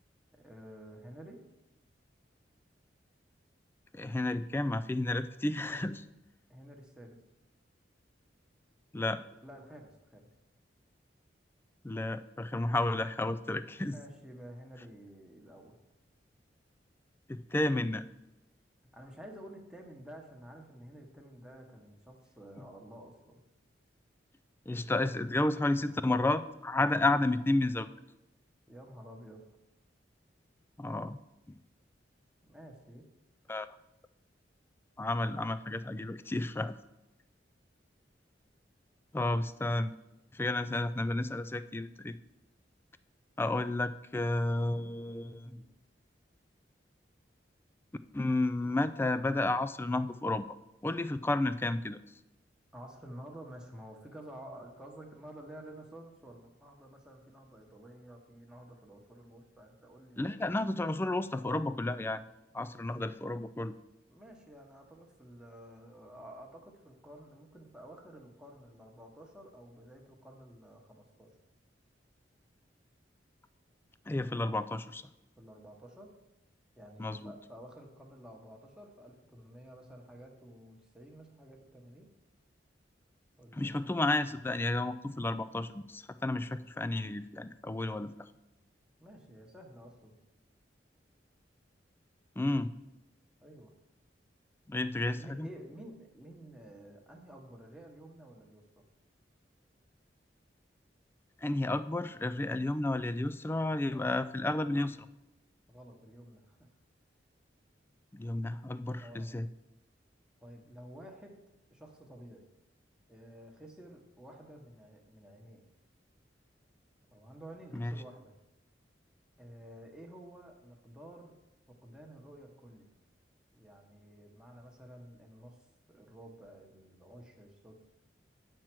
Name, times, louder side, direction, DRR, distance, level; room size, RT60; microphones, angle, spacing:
voice 1, 0.3-1.4 5.6-5.9 6.5-7.2 9.4-10.3 13.8-15.8 18.9-23.4 24.8-24.9 28.7-29.4 32.5-33.1 45.2-45.7 52.7-60.5 64.1-71.3 75.4-76.1 76.8-82.1 83.4-83.7 89.0-90.2 93.4-93.7 95.1-98.8 103.9-104.1 105.7-106.7 109.0-109.3 110.4-111.4 111.7-112.5 113.1-115.6 117.1-118.3 119.4-121.4 121.7-122.9 123.5-125.6 125.9-127.8, right 1 dB, 5° right, 1 dB, 1.1 m, -51 dB
voice 2, 3.9-5.9 8.9-9.2 11.8-13.9 17.3-18.0 24.7-27.9 30.8-31.2 31.5-31.6 33.5-33.7 35.0-36.7 39.1-39.9 40.3-42.2 43.4-45.5 48.1-50.5 50.8-52.0 60.2-62.2 62.5-63.7 74.1-75.0 77.0-77.3 83.5-88.3 92.4-92.7 94.7-95.5 101.4-105.1 108.1-109.5 117.7-117.9, left 2 dB, 15° left, 13 dB, 0.3 m, -32 dB
9.1 x 4.5 x 6.1 m, 0.94 s
head